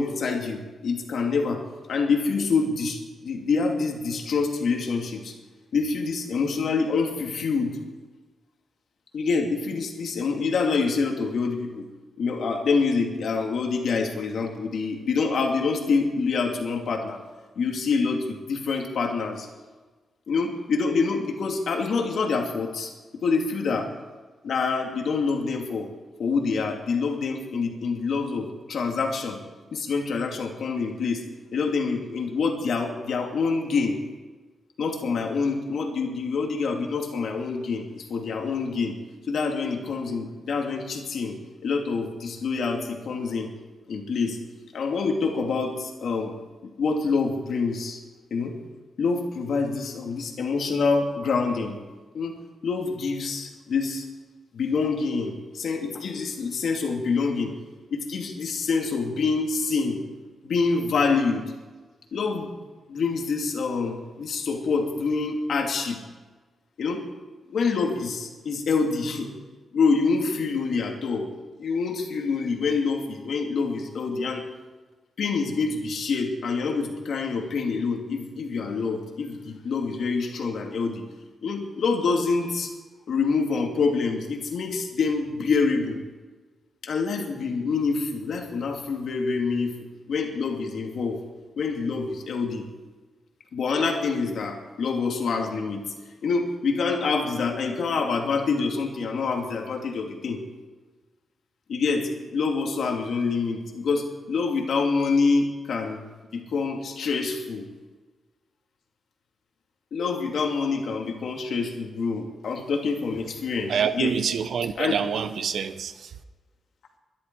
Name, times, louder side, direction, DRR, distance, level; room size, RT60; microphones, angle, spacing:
voice 1, 0.0-5.3 5.7-7.8 9.1-11.8 12.2-17.2 17.6-19.5 20.3-22.9 23.2-23.9 24.4-25.9 26.2-29.4 29.7-31.2 31.5-33.9 34.8-39.0 39.3-43.5 43.9-44.4 44.7-46.3 46.6-48.0 48.3-48.5 49.0-51.8 52.1-52.4 52.6-54.1 54.5-57.5 57.9-60.0 60.4-61.5 62.1-62.5 62.9-66.0 66.8-67.0 67.5-69.3 69.7-71.3 71.6-74.4 75.2-81.1 81.4-82.7 83.1-86.0 86.8-89.7 90.1-91.2 91.6-92.6 93.5-95.8 96.2-100.4 101.7-106.0 106.3-107.7 109.9-114.1 114.8-115.0, left 4 dB, 60° left, 2 dB, 2.6 m, -26 dB
voice 2, 113.7-116.1, right 7 dB, 65° right, 11 dB, 1.0 m, -26 dB
22.5 x 12.0 x 4.7 m, 1.3 s
wide cardioid pair, 165°, 0 cm